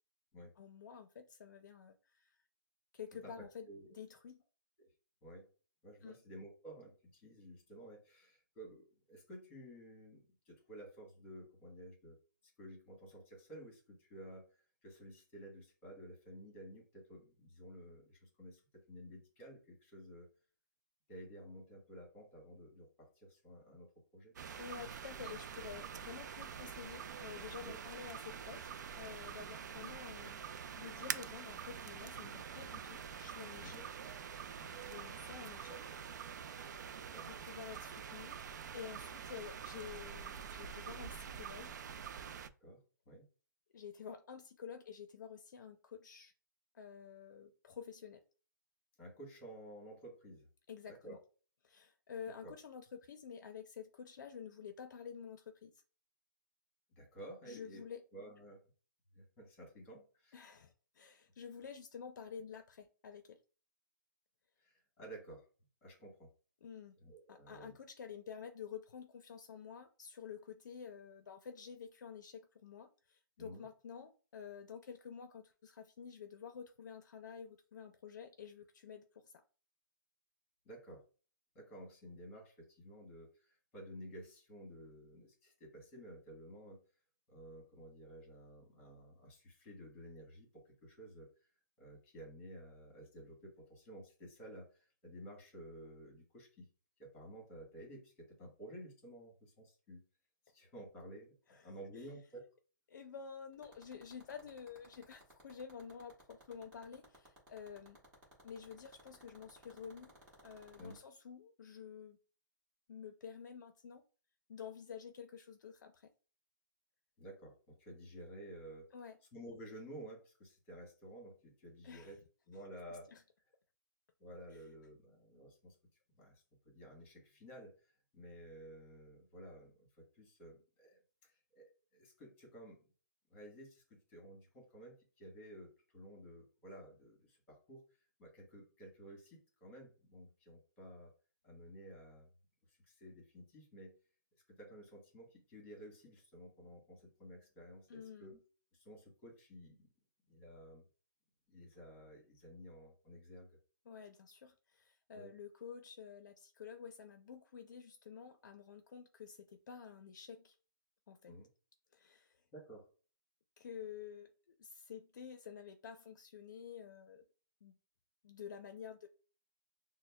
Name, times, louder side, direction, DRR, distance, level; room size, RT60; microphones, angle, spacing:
voice 1, 0.6-2.3 2.9-4.4 6.0-6.2 24.6-30.4 30.8-33.8 34.8-35.8 37.3-38.4 38.7-41.7 43.7-46.3 46.7-48.2 50.7-51.2 51.6-55.7 57.5-58.0 60.3-63.4 66.6-66.9 67.3-79.4 101.5-101.7 102.9-108.0 108.4-110.1 110.4-112.2 112.9-114.0 114.5-116.1 118.9-119.2 121.8-122.1 123.1-123.2 147.9-148.3 153.9-160.5 161.1-161.3 161.9-162.4 163.6-167.2 167.6-167.7 168.2-169.1, left 7 dB, 60° left, 7 dB, 0.5 m, -50 dB
voice 2, 3.7-4.0 4.8-4.9 5.2-5.5 5.8-12.2 12.6-20.3 21.1-24.3 27.6-27.8 33.6-33.9 37.1-37.3 42.6-42.8 43.1-43.2 49.0-50.5 50.9-51.2 52.4-52.5 57.0-57.8 58.1-58.6 59.1-60.4 64.6-65.5 65.8-66.3 67.0-67.8 73.4-73.6 80.6-81.0 81.5-86.8 87.3-91.3 91.8-96.7 97.0-100.0 100.5-102.4 110.8-111.0 117.2-118.9 119.3-122.2 122.5-123.1 124.2-125.7 126.1-127.7 128.1-132.8 133.3-137.8 138.2-141.1 141.4-142.3 142.7-143.9 144.5-148.4 148.7-149.9 150.3-150.9 151.5-153.5 155.1-155.3 161.3-161.5 162.5-162.9, right 1 dB, 15° left, 0 dB, 1.4 m, -53 dB
sound 1, 24.4-42.5, right 7 dB, 55° right, 0.4 m, -46 dB
sound 2, 103.5-111.0, right 1 dB, 15° right, 1.1 m, -59 dB
6.2 x 2.1 x 2.3 m, 0.37 s
hypercardioid pair, 170°, 11 cm